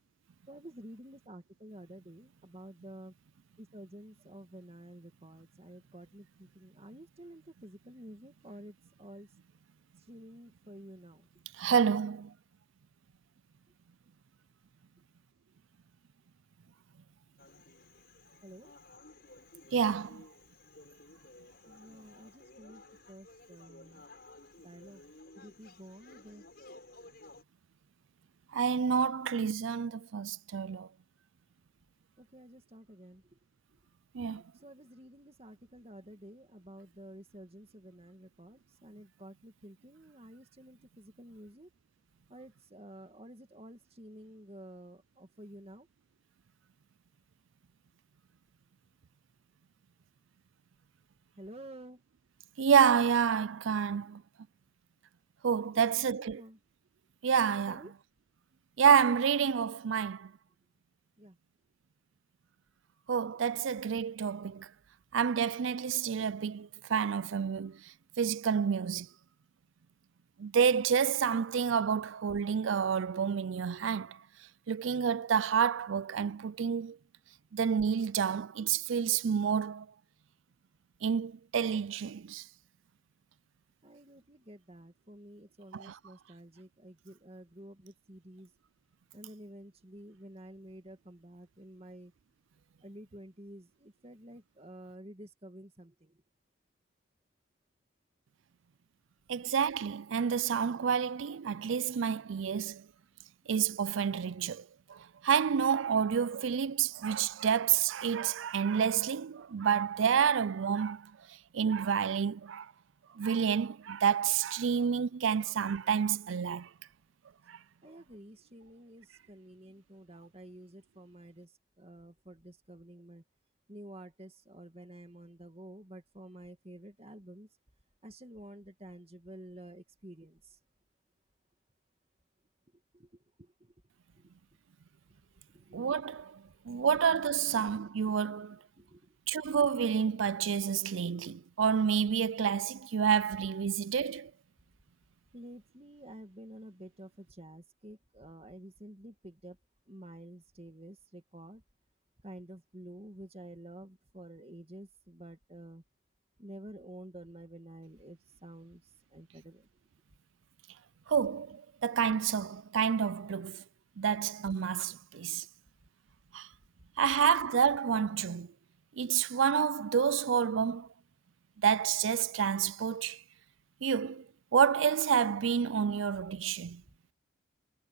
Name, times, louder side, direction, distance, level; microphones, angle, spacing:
voice 1, 0.5-3.1 3.6-9.3 10.0-11.3 18.4-18.7 21.7-22.8 23.1-24.1 24.6-25.0 25.3-26.4 32.2-33.4 34.3-41.7 42.3-45.9 51.4-52.0 55.6-56.6 57.7-57.9 61.2-61.4 83.8-88.5 89.1-92.1 92.8-96.2 117.8-123.2 123.7-127.5 128.0-130.6 132.9-133.7 134.2-134.3 135.5-135.8 137.4-137.9 138.8-139.1 145.3-149.6 149.9-151.6 152.2-155.8 156.4-159.7 166.8-166.9, right 1 dB, 30° right, 2.1 m, -51 dB
voice 2, 11.6-12.3 19.7-20.2 28.5-30.9 34.1-34.4 52.6-54.2 55.4-56.4 57.2-57.8 58.8-60.3 63.1-64.7 65.1-67.8 68.2-69.1 70.4-74.2 74.7-77.0 77.5-79.9 81.0-82.4 85.7-86.0 99.3-102.8 103.5-104.6 104.9-111.1 111.5-112.7 113.2-116.7 117.5-117.6 135.7-138.6 139.3-144.3 161.1-163.6 164.0-165.5 166.3-166.5 167.0-168.5 169.0-170.9 171.6-173.2 173.8-174.2 174.5-176.8, right 7 dB, 80° right, 0.4 m, -29 dB
sound 1, 17.4-27.4, left 2 dB, 50° left, 7.7 m, -55 dB
head